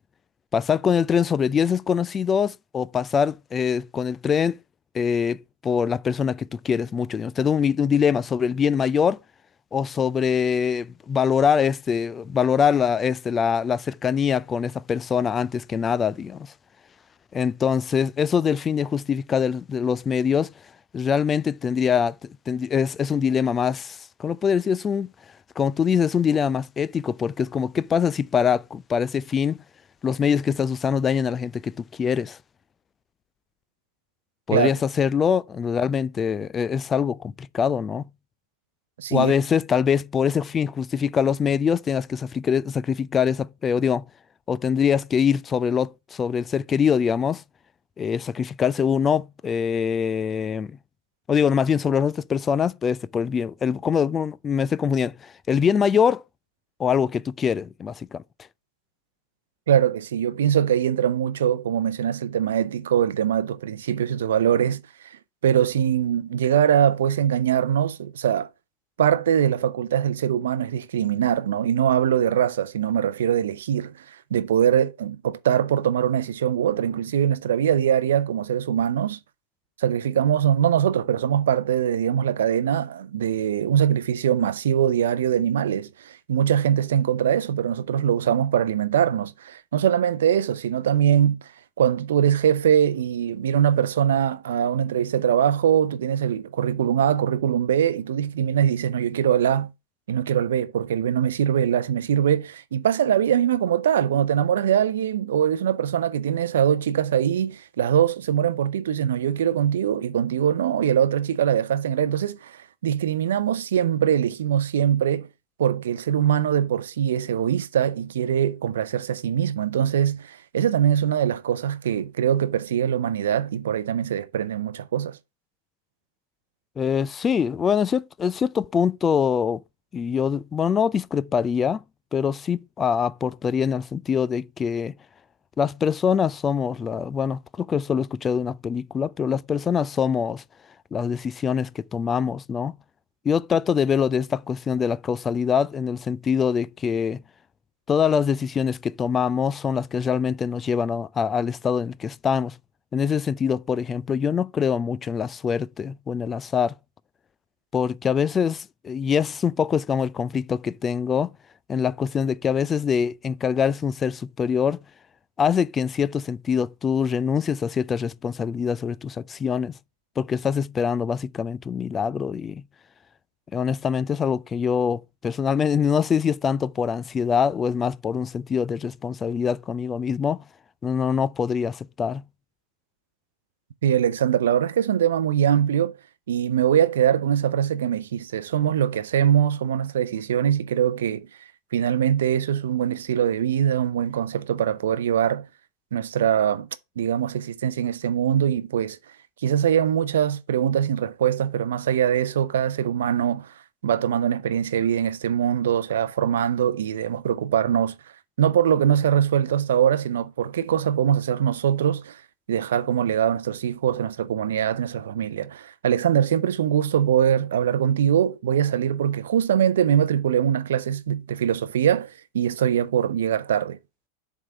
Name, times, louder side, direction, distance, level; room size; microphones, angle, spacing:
voice 1, 0.5-4.6 4.9-9.2 9.7-16.5 17.3-20.5 20.9-22.2 22.5-25.1 25.6-29.6 30.0-32.4 34.5-38.0 39.1-44.1 44.5-47.4 48.0-50.8 51.3-56.2 56.8-58.2 126.8-129.6 129.9-131.8 132.1-134.9 135.6-140.4 140.9-142.7 143.3-147.2 147.9-152.6 152.9-156.7 157.7-161.3 161.7-164.8 165.4-169.7 170.2-172.6 173.5-180.4 180.8-182.2, left 7 dB, 25° left, 0.3 m, -24 dB
voice 2, 39.0-39.3 59.7-64.8 65.1-68.5 69.0-79.2 79.8-91.4 91.8-99.7 100.1-115.3 115.6-125.2 183.8-186.0 186.3-191.3 191.7-195.5 195.9-196.7 197.0-199.0 199.4-203.5 203.8-208.0 208.4-212.2 212.5-223.8, right 9 dB, 75° right, 0.5 m, -22 dB
7.4 x 3.7 x 5.5 m
hypercardioid pair, 95°, 0 cm